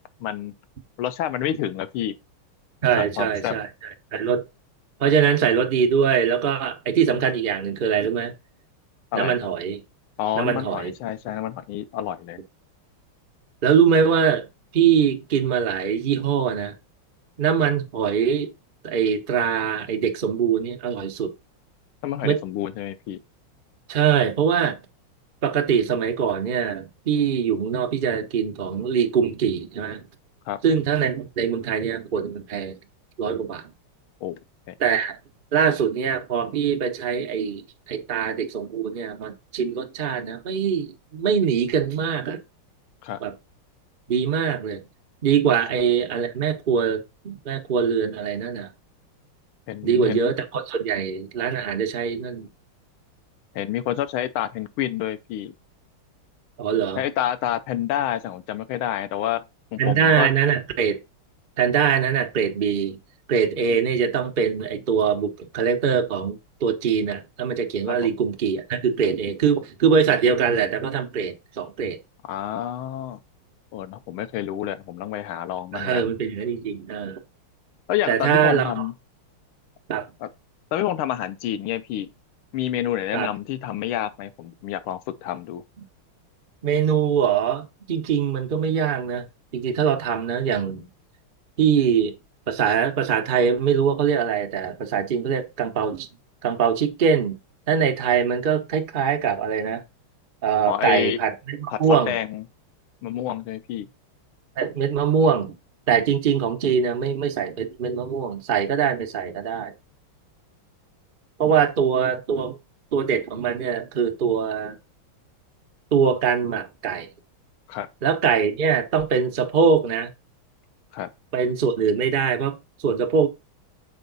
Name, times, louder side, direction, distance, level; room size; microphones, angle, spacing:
voice 1, 0.2-0.5 1.0-2.2 2.9-3.6 9.1-9.3 10.2-12.4 22.0-23.2 30.5-30.6 34.2-34.4 34.7-34.8 43.0-43.2 49.7-50.3 53.5-55.5 57.0-59.4 59.7-60.3 63.7-63.8 67.9-68.0 72.3-73.2 73.7-76.0 77.9-78.9 80.2-80.3 80.7-82.1 82.5-85.6 100.6-101.2 101.7-102.4 103.0-103.9 117.7-117.9 120.9-121.1, left 11 dB, 80° left, 1.5 m, -28 dB
voice 2, 2.8-3.7 4.1-4.4 5.0-8.3 9.1-9.8 10.3-10.9 13.6-14.5 14.7-16.7 17.4-18.5 18.8-21.3 22.2-22.4 23.9-24.8 25.4-30.1 30.6-32.8 33.2-33.7 34.8-35.2 35.5-42.4 43.2-43.3 44.1-44.8 45.2-48.7 49.8-52.5 56.6-57.0 59.8-61.0 61.6-63.0 63.3-72.0 75.7-77.2 78.1-78.8 79.9-80.1 83.1-83.3 86.6-89.3 89.5-90.9 91.6-92.2 92.5-96.1 96.4-97.4 97.7-99.8 100.4-102.1 104.6-105.5 105.9-109.7 111.4-112.6 112.9-114.8 115.9-117.1 118.0-120.1 121.3-123.3, right 7 dB, 75° right, 0.4 m, -23 dB
6.9 x 4.5 x 3.9 m
omnidirectional pair, 2.3 m